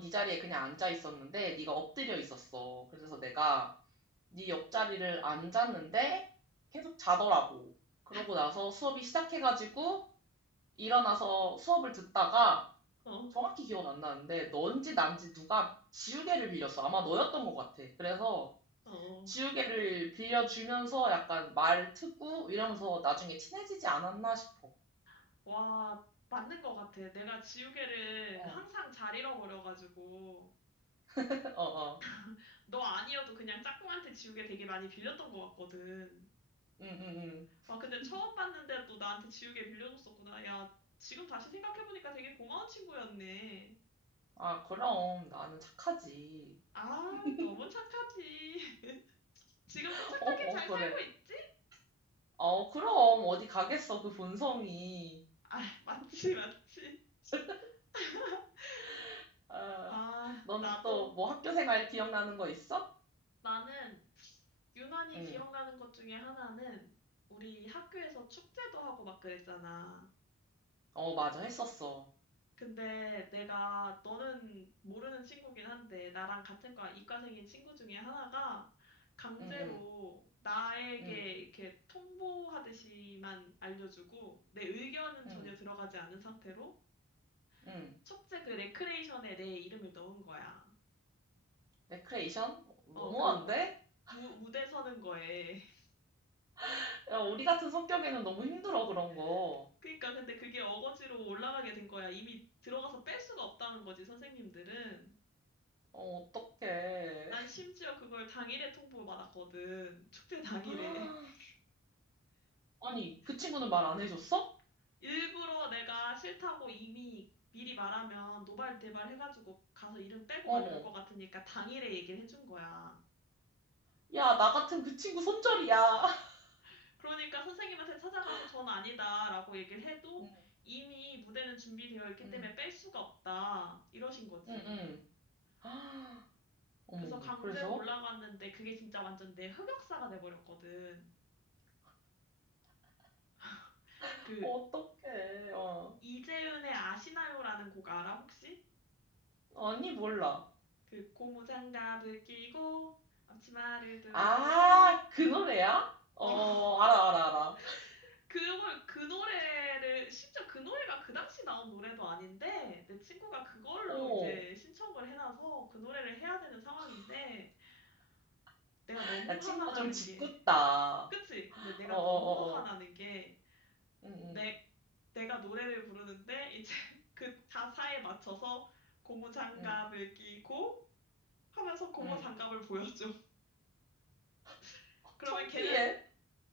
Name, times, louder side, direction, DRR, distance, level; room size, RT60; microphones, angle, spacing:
voice 1, 0.0-3.7 4.3-6.2 6.7-7.7 8.1-10.0 10.8-12.6 13.3-15.7 15.9-18.5 19.3-24.4 28.4-28.5 31.1-32.0 36.8-37.4 44.4-46.5 47.2-47.3 49.9-50.9 52.4-55.2 57.3-57.6 58.8-59.2 59.5-59.9 60.5-62.8 65.1-65.4 70.9-72.1 79.4-79.8 81.0-81.2 85.4-85.5 87.7-87.9 92.0-92.6 92.9-93.7 94.1-94.3 96.6-99.7 105.9-107.4 110.6-111.3 112.8-114.4 120.5-120.8 124.1-126.4 128.2-128.5 132.2-132.4 134.5-135.0 135.6-136.2 136.9-137.8 144.0-145.9 149.5-150.4 154.1-155.9 156.2-157.9 163.9-164.4 166.9-167.0 169.0-171.1 171.6-172.6 174.0-174.4 179.6-179.7 182.0-182.2 184.5-184.6 185.3-186.1, right 2 dB, 20° right, 1 dB, 1.1 m, -34 dB
voice 2, 18.9-19.4 25.1-26.0 26.3-30.5 32.0-36.2 37.7-40.7 41.0-43.7 46.7-49.0 49.7-51.5 55.5-57.0 57.2-57.3 57.9-59.1 59.9-61.1 63.4-64.4 64.7-66.9 67.3-70.1 72.6-86.7 87.5-87.8 88.1-90.6 92.9-93.5 94.1-95.8 99.3-99.4 99.8-105.1 107.3-111.5 113.2-113.3 115.0-117.2 117.5-123.0 126.0-126.1 126.6-134.8 137.0-141.1 143.4-144.5 146.0-148.6 150.9-152.9 153.3-154.9 156.2-156.7 157.6-167.9 168.9-170.3 171.3-173.6 174.2-174.5 175.1-180.7 181.5-183.2 184.6-185.8, left 2 dB, 50° left, 2 dB, 1.5 m, -44 dB
7.9 x 4.3 x 3.5 m, 0.37 s
head